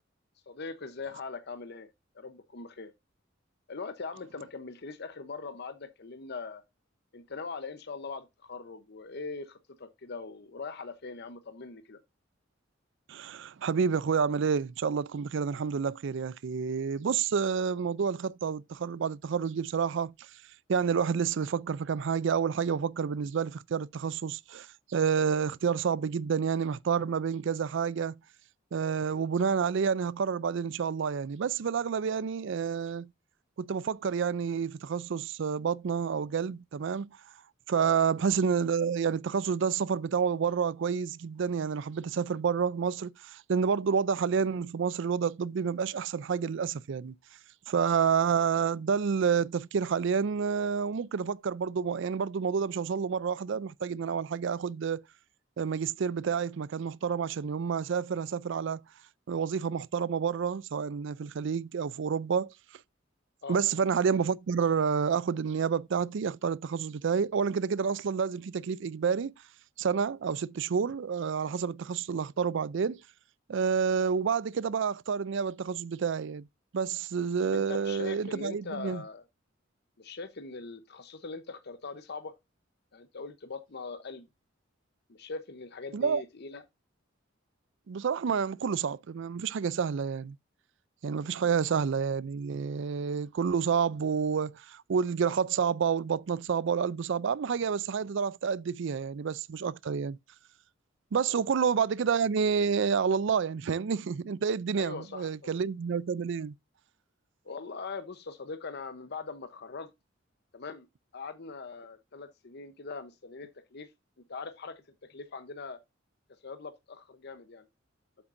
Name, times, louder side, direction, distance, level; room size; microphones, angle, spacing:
voice 1, 0.5-1.9 2.1-2.9 3.7-6.6 7.1-12.0 37.8-38.0 63.4-63.6 77.4-79.2 80.0-82.3 82.9-84.3 85.1-86.6 91.3-91.5 101.3-101.4 104.8-105.5 107.4-109.9 110.5-110.9 111.1-113.9 114.3-114.7 115.0-115.8 116.4-117.7, left 4 dB, 55° left, 0.8 m, -41 dB
voice 2, 13.1-20.3 20.7-28.1 28.7-33.1 33.6-37.1 37.7-47.1 47.7-55.0 55.6-58.8 59.3-62.5 63.5-69.3 69.8-73.0 73.5-76.4 76.7-79.0 85.9-86.2 87.9-90.4 91.0-100.2 101.1-106.5, right 6 dB, 65° right, 0.4 m, -29 dB
8.7 x 8.1 x 2.6 m
head